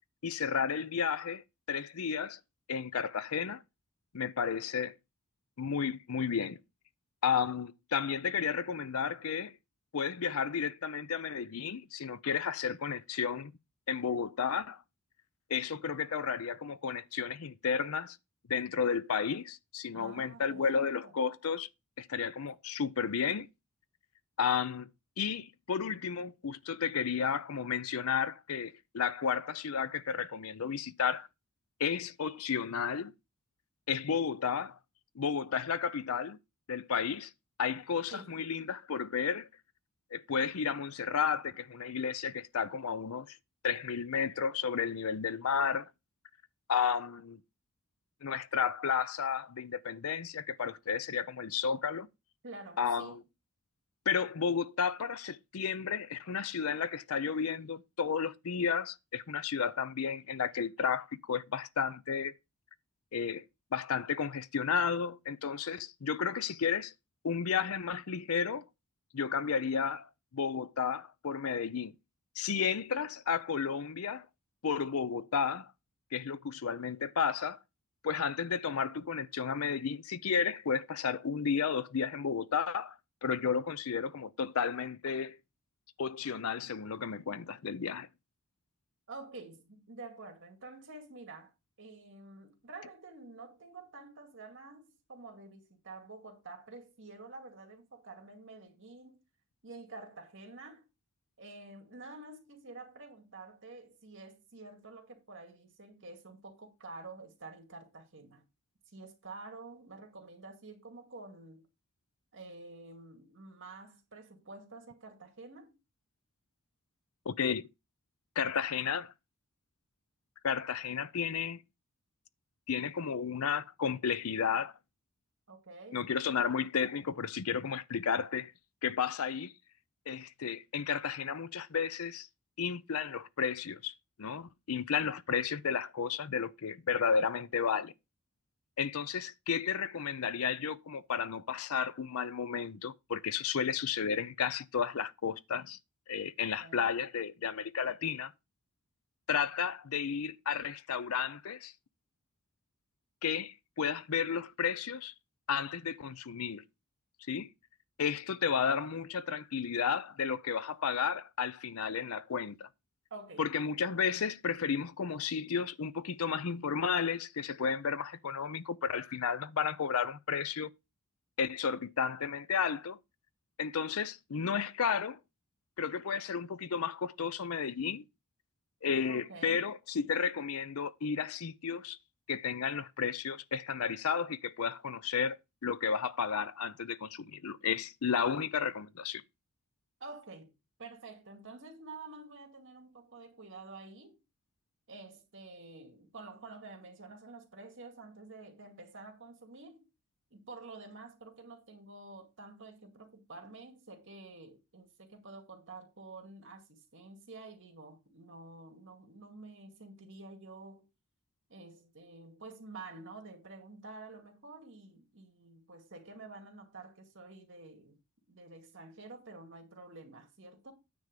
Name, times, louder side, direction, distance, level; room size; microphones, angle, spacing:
voice 1, 0.2-1.4 1.7-2.4 2.7-3.6 4.1-4.9 5.6-6.6 7.2-9.5 9.9-13.5 13.9-14.8 15.5-18.2 18.5-21.7 22.0-23.5 24.4-24.9 25.2-31.3 31.8-33.1 33.9-34.8 35.2-36.4 36.7-37.3 37.6-39.5 40.1-43.4 43.6-45.9 46.7-47.4 48.2-52.1 52.8-53.2 54.1-62.3 63.1-63.4 63.7-66.9 67.2-68.7 69.1-71.9 72.4-74.3 74.6-75.7 76.1-77.6 78.0-85.4 86.0-88.1 117.3-117.7 118.4-119.1 120.4-121.6 122.7-124.7 125.9-128.5 128.8-129.5 130.1-132.3 132.6-137.9 138.8-145.8 146.1-148.3 149.3-151.7 153.2-155.1 155.5-156.6 157.3-157.5 158.0-162.7 163.4-170.7 171.4-173.0 173.6-175.2 175.8-178.0 178.8-182.0 182.3-185.4 185.6-189.2, left 6 dB, 75° left, 0.5 m, -32 dB
voice 2, 19.9-21.2 38.1-38.3 52.4-53.2 89.1-91.5 91.8-99.2 99.6-100.8 101.4-108.4 108.9-111.7 112.3-115.7 125.5-126.1 146.4-146.8 163.1-163.5 179.1-179.7 190.0-190.5 190.8-194.2 194.9-199.8 200.3-210.8 211.5-218.0 218.3-220.7, right 3 dB, 60° right, 2.2 m, -49 dB
9.5 x 3.5 x 6.7 m
head